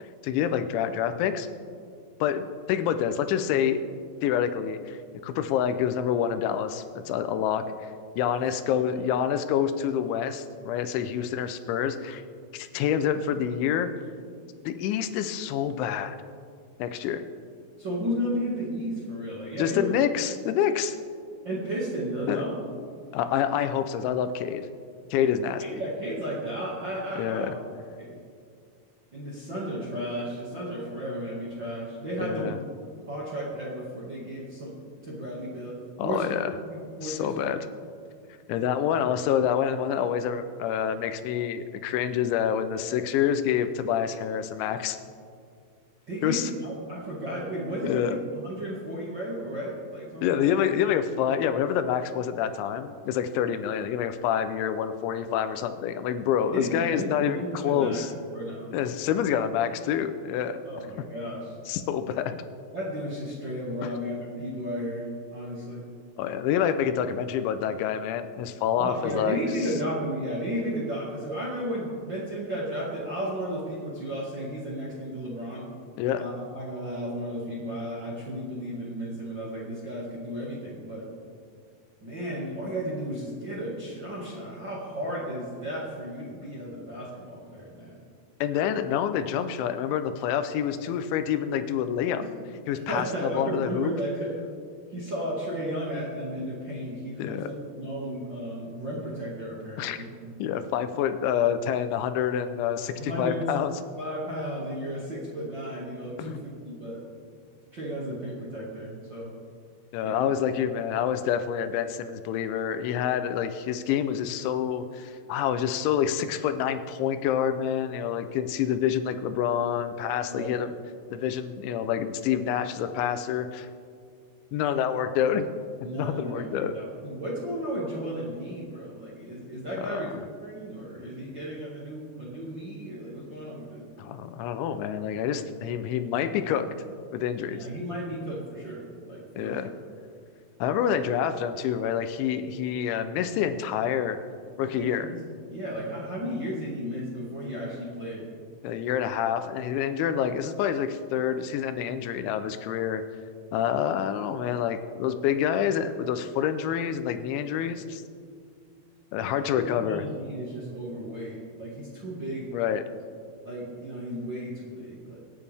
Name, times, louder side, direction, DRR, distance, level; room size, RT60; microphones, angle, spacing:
voice 1, 0.2-1.5 2.2-3.8 4.2-7.6 8.2-12.2 12.5-13.9 14.7-16.2 16.8-17.3 19.6-21.0 22.3-22.4 23.1-24.7 25.1-25.8 27.2-27.6 32.2-32.6 36.0-36.5 37.0-37.6 38.5-45.0 46.2-46.5 47.8-48.2 50.2-58.1 58.7-60.5 61.7-62.4 63.8-63.9 66.2-69.4 76.0-76.2 88.4-92.2 92.7-93.9 97.2-97.5 99.8-100.0 100.4-103.7 106.2-106.4 109.9-120.7 121.1-123.7 124.5-125.5 125.9-126.7 129.8-130.2 134.0-136.7 137.1-137.7 139.4-139.7 140.6-144.2 144.6-145.1 148.6-153.0 153.5-158.0 159.1-160.1 162.5-162.8, left 9 dB, 90° left, 9 dB, 3.1 m, -27 dB
voice 2, 8.3-9.0 17.8-19.9 21.4-22.6 25.6-27.5 28.0-28.2 29.1-32.5 33.1-34.8 35.0-35.7 36.0-36.2 36.7-37.5 46.1-50.5 56.5-58.0 58.3-58.7 60.6-61.5 62.7-65.8 68.8-75.6 76.2-81.1 82.0-87.9 92.2-92.3 92.7-94.4 94.9-100.3 103.0-103.5 104.0-107.0 107.7-109.3 110.0-110.2 120.3-120.6 125.8-130.1 130.4-133.8 137.5-139.6 144.6-145.2 145.5-148.3 159.3-162.5 163.4-165.2, equal, 45° right, -6 dB, 1.5 m, -34 dB
25.5 x 9.4 x 3.5 m, 2.3 s
omnidirectional pair, 5.2 m